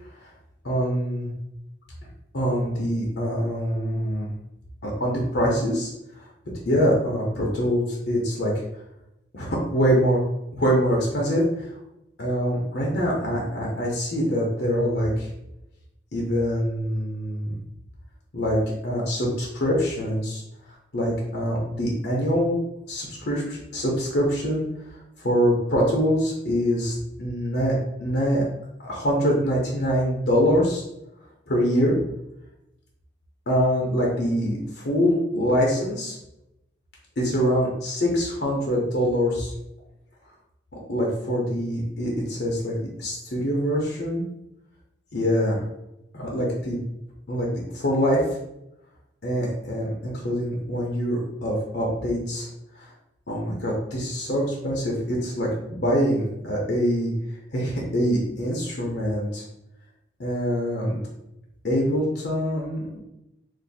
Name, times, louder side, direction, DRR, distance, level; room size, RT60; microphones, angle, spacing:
voice 1, 0.6-1.3 2.3-4.3 4.8-5.9 6.7-8.5 9.3-10.2 10.6-11.7 12.2-15.3 16.1-17.6 18.3-20.4 20.9-22.6 22.9-24.6 25.2-27.7 28.0-28.4 28.8-30.8 31.5-32.0 33.5-36.1 37.2-39.5 40.9-44.3 45.1-45.6 46.1-46.8 47.3-47.5 47.7-48.2 49.2-52.5 53.3-57.1 57.5-59.4 60.2-61.0 61.6-63.0, equal, 55° left, -3 dB, 0.8 m, -24 dB
2.6 x 2.6 x 4.0 m, 0.84 s
head